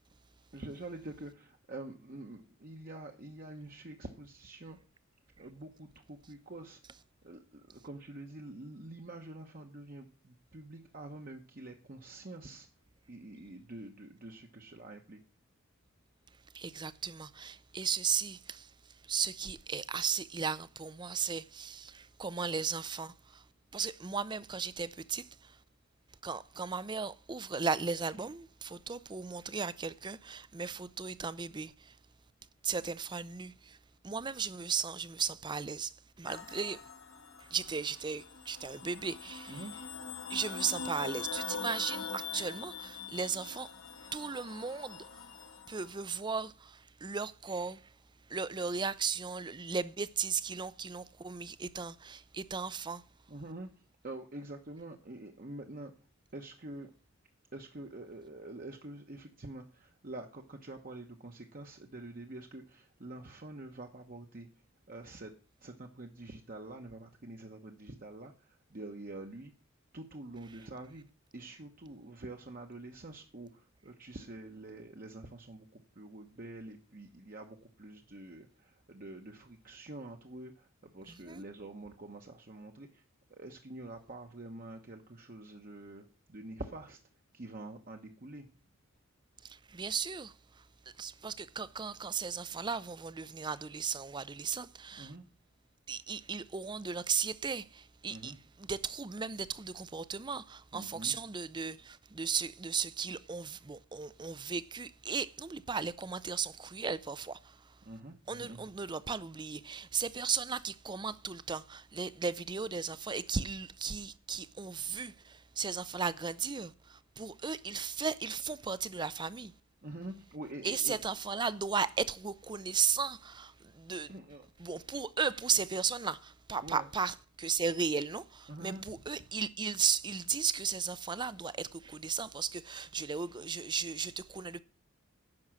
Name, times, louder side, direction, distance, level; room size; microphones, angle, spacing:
voice 1, 0.5-4.8 5.4-6.8 7.2-12.7 13.1-15.2 39.5-39.7 53.3-53.7 54.0-55.9 56.3-56.9 57.5-64.5 64.9-65.3 65.6-69.5 69.9-71.1 71.3-83.0 83.3-87.0 87.3-88.5 95.0-95.2 98.1-98.4 100.7-101.2 107.8-108.6 119.8-121.0 124.1-124.5 126.6-126.9 128.5-128.8 133.4-133.6, right 2 dB, 45° right, 1.0 m, -46 dB
voice 2, 16.5-23.4 23.7-25.6 26.2-32.0 32.6-33.8 34.0-36.8 37.4-39.7 40.3-43.7 44.0-45.3 45.7-47.9 48.3-53.0 81.1-81.4 89.4-95.1 95.9-98.3 98.6-107.8 108.3-119.5 120.6-124.1 124.6-134.6, right 6 dB, 20° right, 0.5 m, -36 dB
sound 1, 36.3-46.0, left 6 dB, 85° left, 2.0 m, -43 dB
10.5 x 6.1 x 7.5 m
head